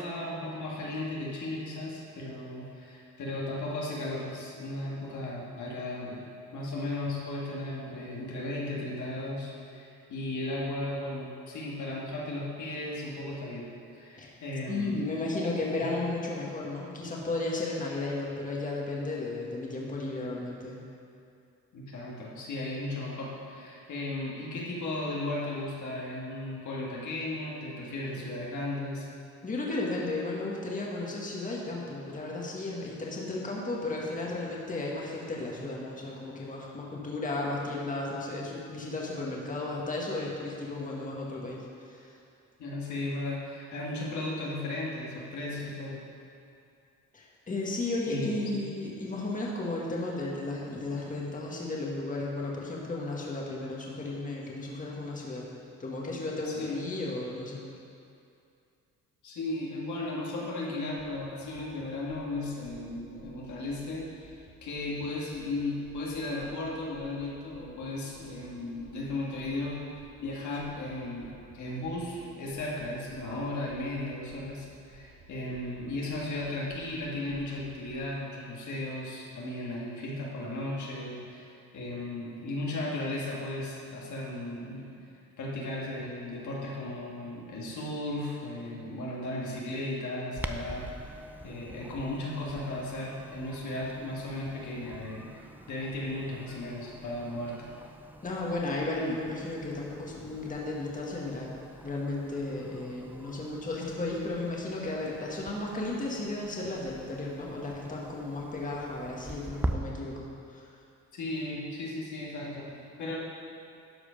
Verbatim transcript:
estaba un poco más caliente que Chile quizás, pero, pero tampoco hace calor, es una época agradable. Más o menos puede tener eh, entre veinte y treinta grados y el agua, bueno, sí, para mojarte los pies un poco está bien. Sí, me imagino que en verano mucho mejor, ¿no? Quizás podría ser en Navidad, pero ya depende de, de mi tiempo libre realmente. Exacto, sí, ahí es mucho mejor. Eh, ¿y qué tipo de lugar te gusta? ¿En un pueblo pequeño? ¿Te prefieres ciudades grandes? Yo creo que depende, igual me gustaría conocer ciudad y campo. La verdad sí, es interesante el campo, pero al final realmente hay más gente en la ciudad, ¿no? O sea, como que más, más cultura, más tiendas, no sé, su- visitar supermercados, hasta eso es turístico cuando vas a otro país. Ah, sí, ¿verdad? Hay muchos productos diferentes, los precios y todo. Eh, sí, oye, Y y, y más o menos como el tema de, de las, de las rentas así de los lugares. Bueno, por ejemplo, una ciudad, primero sugerirme que me sugieras una ciudad. ¿Como qué ciudad te gusta sí, vivir o no sé? sí, bueno, lo mejor para alquilar para vacaciones de verano es en, en Punta del Este, que puedes, y puedes ir al aeropuerto, al aeropuerto, o puedes em, desde Montevideo viajar en, en bus, es cerca, es una hora y media, dos horas. Em, y es una ciudad tranquila, tiene mucha actividad, muchos museos, también hay fiestas por la noche, em, y mucha naturaleza, puedes hacer, mm, practicar eh, deportes como el surf, eh, bueno, andar en bicicleta, escalar, eh, hay como muchas cosas para hacer en una ciudad más o menos pequeña, de, de veinte minutos más o menos, para moverte. No, bueno, igual me imagino que tampoco son muy grandes distancias, mira, realmente eh, no sé mucho de este país, pero me imagino que, a ver, las zonas más calientes sí deben ser las del interior, ¿no? Las que están como más pegadas a Brasil, no me equivoco. Sí, sí, sí, sí, exacto. Pero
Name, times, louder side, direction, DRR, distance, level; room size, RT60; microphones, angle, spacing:
voice 1, 0.0-6.2 6.5-13.7 13.9-15.0 21.7-29.1 42.6-46.0 48.1-48.6 56.4-56.9 59.2-84.9 85.4-91.1 91.4-97.7 111.1-113.2, left 2 dB, 70° left, -4 dB, 1.9 m, -36 dB
voice 2, 14.7-20.8 29.4-42.1 47.1-55.4 55.8-57.6 98.2-101.5 101.8-110.7, left 2 dB, 25° left, -3 dB, 1.6 m, -34 dB
sound 1, 61.0-65.1 65.3-68.5 68.7-69.1 69.4-69.7 70.0-70.3 70.6-70.9 71.2-71.6 71.8-72.2 72.5-72.8 73.1-73.4 73.7-74.0 74.3-74.6 74.9-75.9 76.1-76.4 76.7-77.0 77.3-78.0, right 4 dB, 60° right, 2.4 m, -54 dB
Clock, 90.4-109.7, right 1 dB, 5° right, 0.5 m, -44 dB
12.5 x 4.9 x 5.2 m, 2.5 s
cardioid pair, 90°, 30 cm